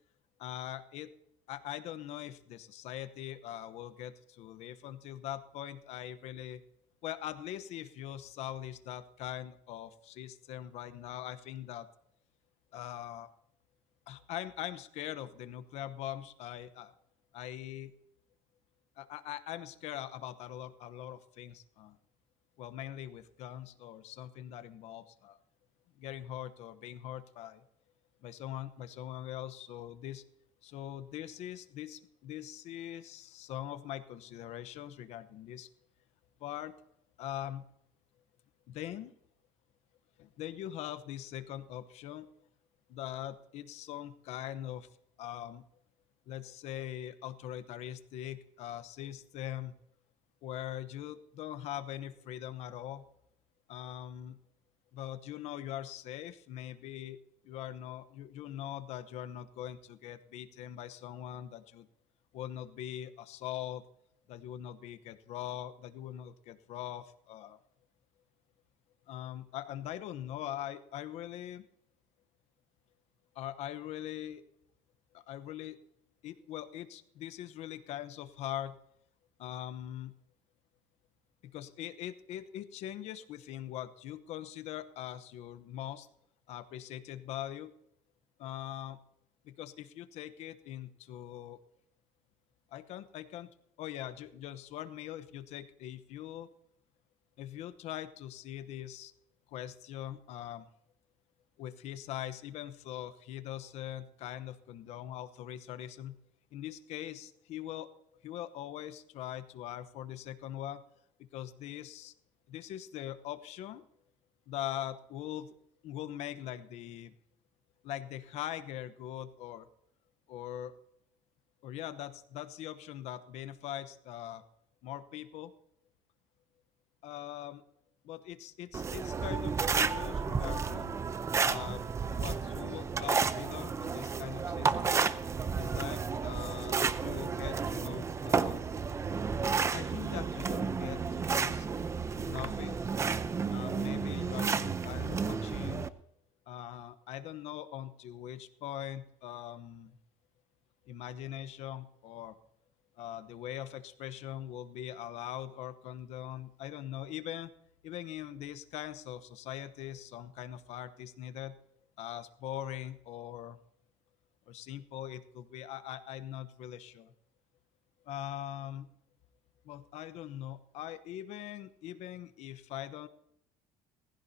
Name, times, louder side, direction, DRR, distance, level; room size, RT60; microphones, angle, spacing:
voice 1, 0.4-1.1 1.5-6.6 7.0-11.9 12.7-13.3 14.1-16.9 17.3-17.9 19.0-22.0 22.6-25.4 26.0-27.6 28.2-30.2 30.6-35.7 36.4-36.7 37.2-37.7 38.7-39.1 40.2-42.3 42.9-44.9 45.2-45.6 46.3-49.7 50.4-53.1 53.7-54.4 54.9-57.2 57.4-61.9 62.3-63.8 64.3-67.6 69.1-71.6 73.3-74.4 75.1-75.8 76.2-78.8 79.4-80.1 81.4-86.1 86.5-87.7 88.4-89.0 89.4-91.6 92.7-93.5 93.8-96.5 97.4-99.1 99.5-100.7 101.6-106.2 106.5-107.9 108.2-110.8 111.3-112.1 112.5-113.8 114.5-115.5 115.8-117.1 117.8-119.7 120.3-120.7 121.6-124.4 124.8-125.5 127.0-127.6 128.0-131.0 131.4-135.1 135.6-138.6 139.7-141.7 142.1-142.8 143.5-145.9 146.5-150.0 150.9-152.4 153.0-157.5 157.8-161.6 162.0-163.6 164.5-167.1 168.1-168.9 169.6-173.1, left 12 dB, 65° left, 11 dB, 1.0 m, -42 dB
sound 1, 128.7-145.9, right 5 dB, 25° right, 0.6 m, -32 dB
19.0 x 15.5 x 2.8 m, 0.79 s
cardioid pair, 120°, 12 cm